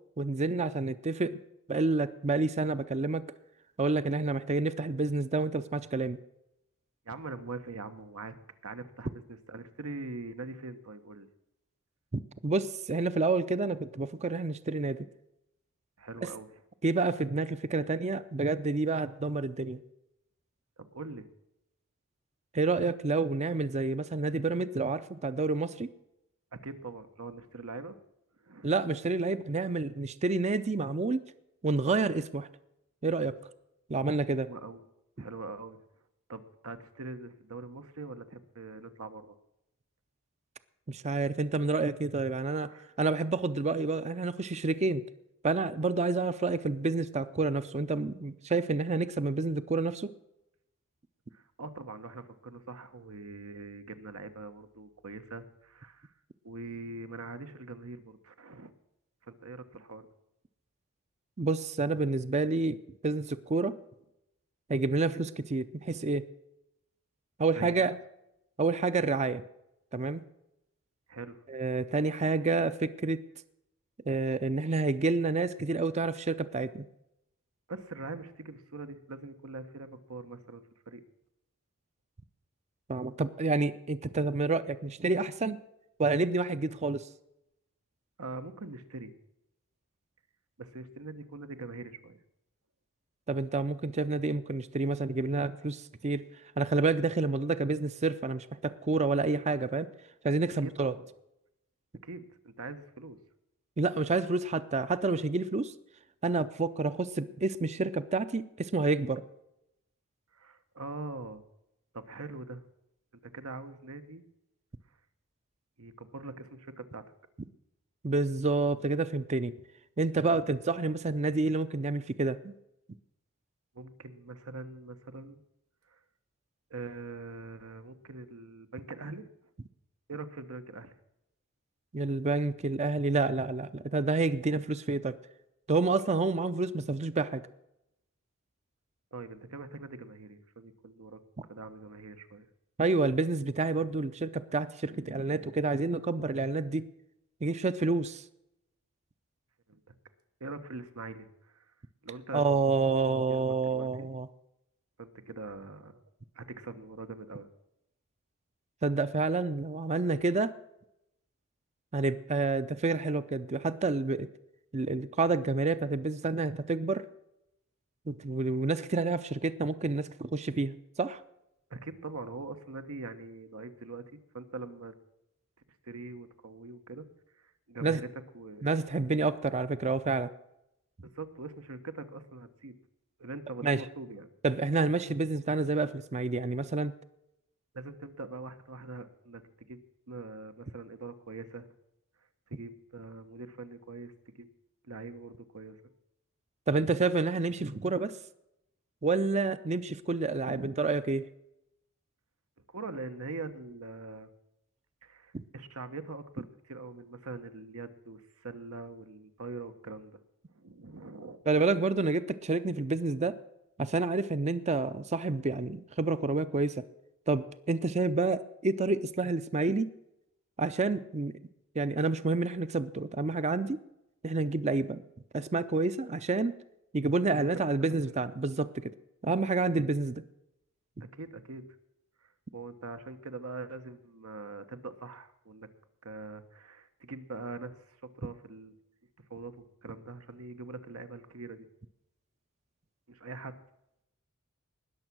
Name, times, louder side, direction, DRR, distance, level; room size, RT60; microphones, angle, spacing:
voice 1, 0.2-1.4 1.7-3.2 3.8-6.2 12.4-15.1 16.2-16.3 16.8-19.8 22.5-25.9 28.6-31.2 31.6-32.5 33.0-33.4 33.9-34.5 40.9-42.7 43.0-45.0 45.4-50.1 61.4-62.8 63.0-63.8 64.7-66.2 67.4-68.0 68.6-69.4 69.9-70.2 71.5-73.2 74.1-76.8 82.9-85.6 86.0-87.0 93.3-96.2 96.6-99.9 100.2-100.9 103.8-105.7 106.2-109.2 118.0-119.5 120.0-122.5 131.9-135.2 135.7-137.4 142.8-146.9 147.4-148.2 152.3-154.3 158.8-160.5 161.9-164.3 164.7-167.1 168.1-171.2 177.8-178.0 178.6-180.3 183.6-183.8 184.4-186.9 196.7-198.2 199.0-201.3 205.3-205.4 211.5-213.4 213.8-216.8 217.3-219.9 220.6-221.3 221.7-223.8 224.2-225.0 225.3-226.5 226.9-228.9 229.2-230.2, right 3 dB, 30° right, 14 dB, 0.5 m, -29 dB
voice 2, 7.0-8.4 8.6-11.3 16.0-16.5 20.8-21.3 26.5-28.0 28.4-28.7 34.5-34.8 35.2-35.8 36.3-39.3 42.7-42.9 51.3-56.1 56.4-58.7 59.3-60.1 65.9-66.1 67.5-67.9 71.1-71.4 77.7-81.0 88.2-89.1 90.6-92.2 100.6-101.1 102.0-103.2 110.3-111.4 111.9-112.6 113.2-114.2 115.8-117.0 120.2-120.4 123.7-125.4 125.9-126.0 126.7-129.3 130.1-130.9 139.1-141.2 141.5-142.5 144.9-145.5 149.7-149.9 150.4-151.6 152.0-154.1 155.0-156.0 156.3-157.5 171.7-174.9 175.8-177.1 177.4-178.1 178.3-178.7 181.0-182.7 183.2-184.3 187.7-189.4 189.7-189.8 190.1-191.7 192.5-194.5 194.8-195.8 200.5-200.7 202.7-204.3 205.0-210.2 210.5-211.4 227.3-227.5 231.0-231.6 232.2-235.7 236.0-238.7 239.2-241.7 243.1-243.6, right 3 dB, 90° right, 9 dB, 1.2 m, -43 dB
19.5 x 7.1 x 6.1 m, 0.83 s
head